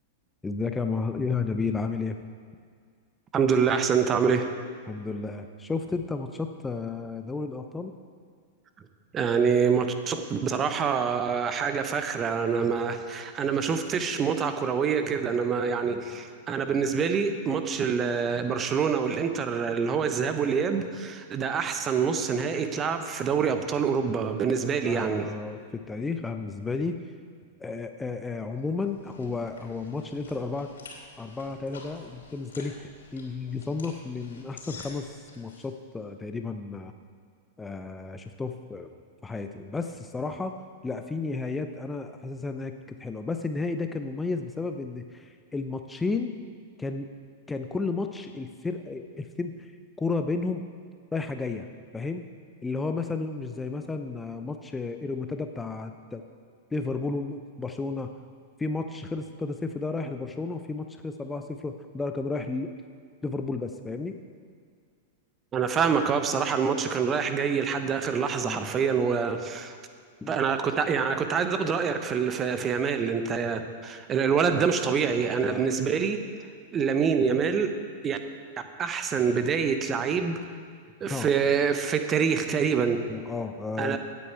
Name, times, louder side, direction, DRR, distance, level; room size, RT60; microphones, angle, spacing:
voice 1, 0.4-2.2 4.9-7.9 24.9-27.0 27.6-30.7 31.2-36.9 37.6-38.9 39.2-40.5 40.8-46.3 46.8-47.1 47.5-49.7 50.0-50.6 51.1-51.7 51.9-52.2 52.6-56.2 56.7-58.1 58.6-62.7 63.2-64.2 68.4-68.7 70.2-70.4 74.5-74.7 75.4-75.7 81.1-81.3 83.1-84.0, left 3 dB, 10° left, 7 dB, 0.6 m, -32 dB
voice 2, 3.3-4.5 9.1-25.3 65.5-69.8 70.3-76.2 76.7-77.7 78.0-78.2 78.8-80.4 81.0-83.0 83.8-84.0, right 6 dB, 25° right, 8 dB, 1.0 m, -26 dB
Apple Chewing Slurps, 28.6-35.7, left 4 dB, 65° left, 2.8 m, -49 dB
16.5 x 8.4 x 4.6 m, 2.1 s
figure-of-eight pair, 95°, 0 cm